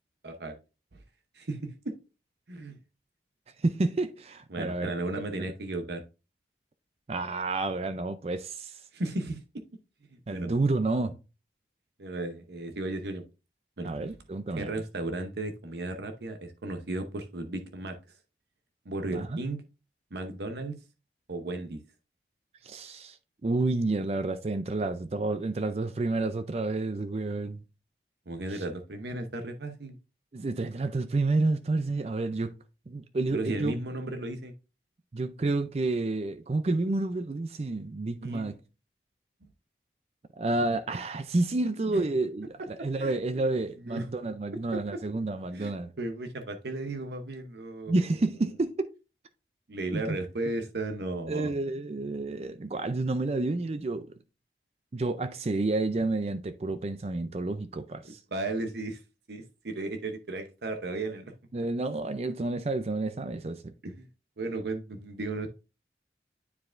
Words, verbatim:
Ajá. Bueno, Bueno, a en ver. alguna me tienes que equivocar. Ah, bueno, pues. El Bueno, duro, ¿no? eh, eh, sigo yo, sigo yo. A Bueno, ver, pregúntame ¿qué a ver. restaurante de comida rápida es conocido por sus Big Macs? ¿Burger Ajá. King, McDonald's o Wendy's? Uy, ya la verdad estoy entre las dos, entre las dos primeras otra vez, weón. Como que de las dos primeras está re fácil. Estoy entre las dos primeras, parce. A ver, yo, yo, Pero si el yo, mismo nombre lo dice. yo creo que. ¿Cómo que el mismo nombre lo dice? Big Mac. Mm. Ah, ah, sí, cierto. eh, Es la de, es la de McDonald's, McDonald's, la segunda McDonald's. Pues, pucha, ¿para qué le digo más bien? No. Leí la respuesta, no. Eh, ¿cuál? No me la dio ni yo. Yo accedí a ella mediante puro pensamiento lógico, paz. Vale, sí, sí, sí, le dije yo literal que estaba re bien el nombre. Eh, no, Daniel, tú no le sabes, tú no le sabes, socio. Bueno, cuéntame, digo,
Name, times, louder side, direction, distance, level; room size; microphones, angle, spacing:
voice 1, 0.2-0.6 1.3-1.9 2.5-2.8 4.5-6.0 8.9-9.6 10.1-10.5 12.0-13.2 13.8-13.9 14.6-18.0 18.9-19.6 20.1-20.7 21.3-21.8 28.3-30.0 33.3-34.5 38.2-38.5 39.4-39.5 42.8-43.1 43.9-44.1 44.7-45.0 45.5-47.9 49.7-51.5 58.3-59.0 59.3-61.3 63.8-64.1 64.4-65.5, right 2 dB, 70° right, 0.8 m, -35 dB
voice 2, 3.6-4.9 5.4-5.5 7.1-8.8 10.3-11.2 13.8-14.7 19.1-19.4 22.6-23.2 23.4-27.6 30.3-32.5 32.9-33.7 35.1-38.6 40.4-45.9 47.9-48.9 49.9-50.2 51.3-54.1 54.9-58.2 61.5-63.7, right 2 dB, 35° right, 0.4 m, -30 dB
9.6 x 4.7 x 2.5 m
head